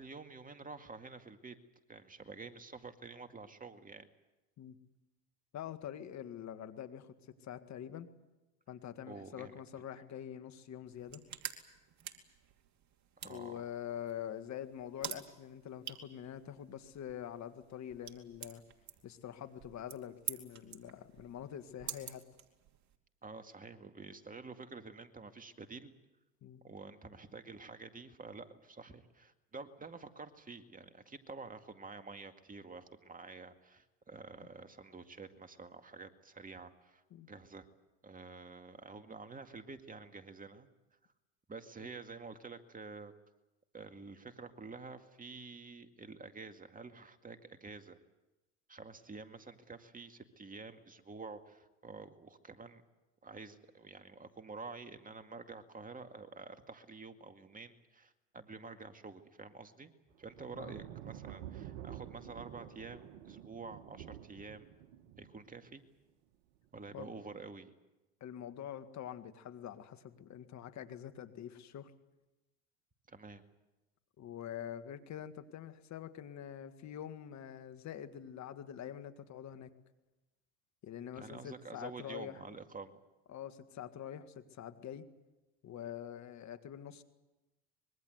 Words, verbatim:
يوم يومين راحة هنا في البيت، يعني مش هبقى جاي من السفر تاني يوم اطلع الشغل يعني. مم. لا، هو طريق الغردقة بياخد ست ساعات تقريبا، فانت هتعمل اوه حسابك جامد مثلا رايح جدا. جاي نص يوم زيادة. اه. وزائد موضوع الأكل، إن أنت لو تاخد من هنا تاخد بس على قد الطريق، لأن ال- الاستراحات بتبقى أغلى بكتير من ال- من المناطق السياحية حتى. اه صحيح، بيستغلوا فكرة ان انت مفيش بديل مم. وانت محتاج الحاجة دي، فلا صحيح. ده ده انا فكرت فيه يعني. اكيد طبعا هاخد معايا مية كتير، واخد معايا آه سندوتشات مثلا او حاجات سريعة جاهزة. آه او بنبقى عاملينها في البيت يعني مجهزينها. بس هي زي ما قلت لك، آه الفكرة كلها في الأجازة. هل هحتاج أجازة خمس أيام مثلا تكفي، ست أيام، أسبوع؟ آه، وكمان عايز يعني أكون مراعي إن أنا لما أرجع القاهرة أبقى أرتاح لي يوم أو يومين قبل ما أرجع شغلي. فاهم قصدي؟ فأنت ورأيك اه، مثلا آخد مثلا أربع أيام، أسبوع، عشر أيام، هيكون كافي ولا هيبقى هو أوفر قوي؟ الموضوع طبعا بيتحدد على حسب انت معاك اجازات قد ايه في الشغل. تمام. وغير كده انت بتعمل حسابك ان في يوم آه، زائد عدد الايام اللي انت تقعدها هناك، يعني لان يعني مثلا ست قصدك ساعات أزود يوم رايح. على الإقامة؟ اه، ست ساعات رايح وست ساعات جاي، واعتبر نص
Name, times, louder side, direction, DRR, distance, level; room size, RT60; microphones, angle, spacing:
voice 1, 0.0-1.6 1.9-4.1 9.1-9.6 13.2-13.6 23.2-25.9 26.6-37.0 37.3-37.7 38.0-40.7 41.5-43.1 43.7-48.0 48.7-52.9 53.2-59.9 60.2-64.7 65.2-65.8 66.7-67.7 73.1-73.4 81.1-83.0, right 4 dB, 25° right, 7 dB, 2.2 m, -49 dB
voice 2, 5.5-8.1 8.7-11.2 13.2-18.6 19.0-22.2 26.4-26.6 37.1-37.3 41.8-41.9 60.6-60.7 66.9-67.1 68.2-71.9 74.2-79.7 80.8-82.4 83.3-85.0 85.6-87.0, left 10 dB, 50° left, 9 dB, 2.0 m, -45 dB
sound 1, 10.9-22.9, right 9 dB, 50° right, 2.9 m, -49 dB
sound 2, 60.2-65.7 66.9-67.2, right 11 dB, 75° right, 1.5 m, -49 dB
25.0 x 22.0 x 8.0 m, 1.0 s
hypercardioid pair, 75°, 36 cm